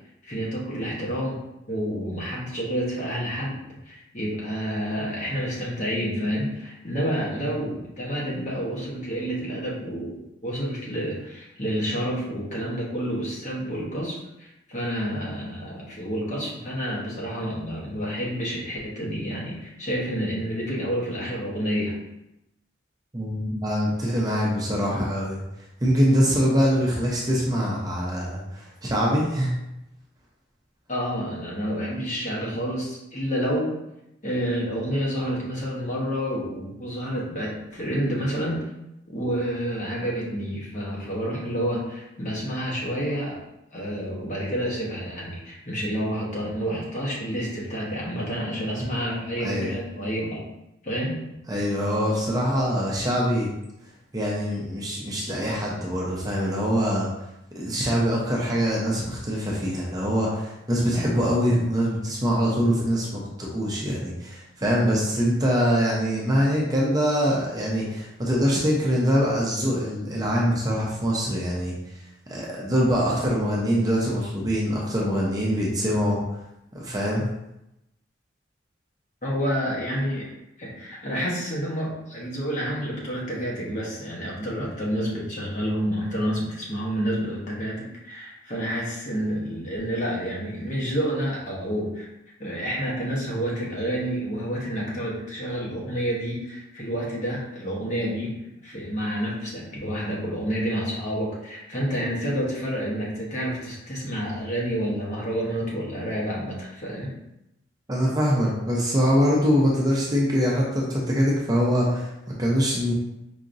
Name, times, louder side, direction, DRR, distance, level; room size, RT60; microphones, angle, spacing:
voice 1, 0.2-1.4 1.7-10.1 10.4-21.9 30.9-33.7 34.2-38.6 39.1-43.4 43.7-50.4 50.8-51.2 79.2-80.3 80.6-92.1 92.4-98.3 98.6-107.1, equal, 40° left, -4 dB, 1.0 m, -29 dB
voice 2, 23.1-25.4 25.8-29.6 49.4-49.8 51.5-53.5 54.1-57.1 57.5-71.7 72.3-76.2 76.7-77.2 107.9-112.9, equal, 20° right, -4 dB, 0.6 m, -24 dB
4.7 x 2.8 x 2.6 m, 0.87 s
head